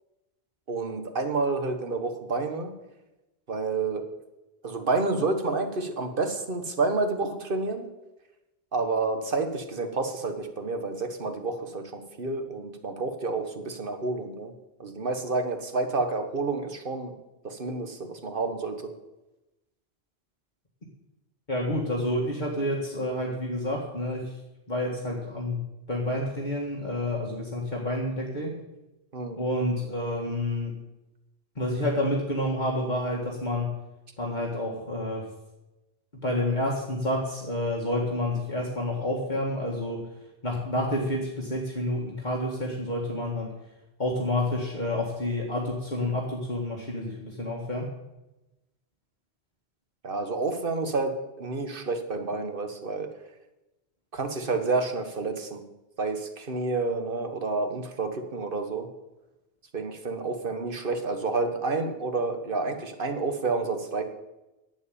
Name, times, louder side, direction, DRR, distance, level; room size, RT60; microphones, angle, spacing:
voice 1, 0.7-2.7 3.5-4.0 4.6-7.9 8.7-14.5 14.8-17.1 17.4-18.8 29.1-29.4 50.0-51.1 51.4-53.1 54.1-55.6 56.0-58.9 59.7-64.0, right 3 dB, 55° right, 7 dB, 1.5 m, -29 dB
voice 2, 21.5-24.3 24.7-25.6 25.9-28.6 29.4-30.8 31.6-33.7 34.2-35.3 36.1-40.1 40.4-43.5 44.0-47.9, left 1 dB, 45° left, -2 dB, 2.0 m, -29 dB
11.5 x 8.1 x 8.7 m, 1.0 s
omnidirectional pair, 1.1 m